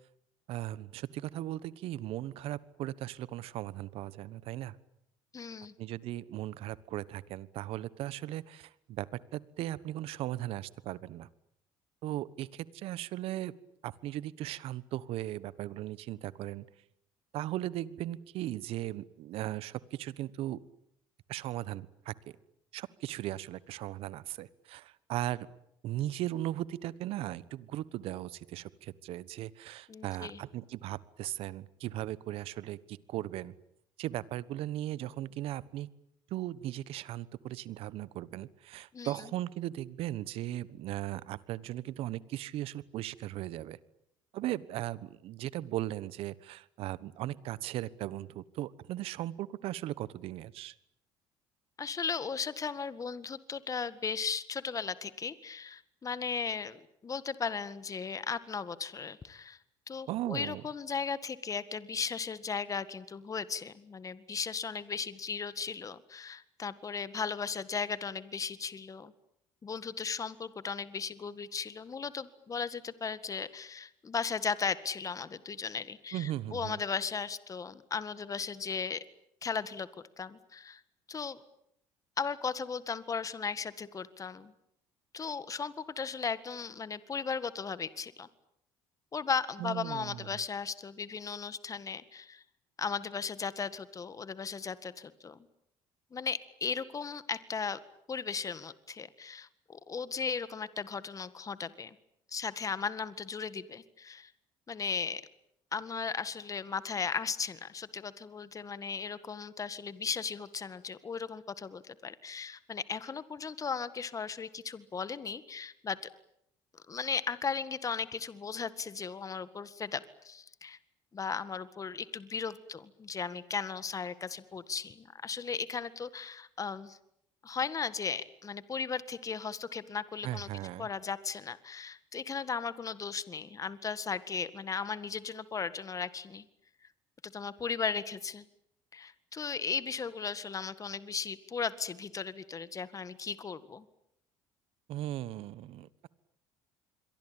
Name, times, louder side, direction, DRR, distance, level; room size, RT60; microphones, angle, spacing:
voice 1, 0.5-4.7 5.8-9.1 9.3-11.3 12.0-13.5 13.8-16.6 17.3-20.6 21.3-22.1 22.7-25.5 25.8-33.5 34.0-35.9 36.3-43.8 44.3-50.7 60.1-60.6 76.1-76.8 89.6-90.3 130.2-130.9 144.9-146.1, right 14 dB, 70° right, 19 dB, 1.2 m, -37 dB
voice 2, 5.3-5.7 29.9-30.4 38.9-39.1 51.8-59.6 59.9-69.1 69.6-79.0 79.4-79.9 80.2-80.8 81.1-81.4 82.2-84.5 85.1-88.3 89.1-92.4 92.8-95.4 96.1-97.8 98.1-102.0 102.3-104.3 104.7-105.2 105.7-116.0 116.7-120.8 121.1-127.0 127.4-130.5 130.8-136.4 137.2-138.5 138.9-143.9, left 5 dB, 35° left, 15 dB, 1.8 m, -36 dB
27.5 x 23.0 x 8.9 m, 0.75 s
supercardioid pair, 75°, 10 cm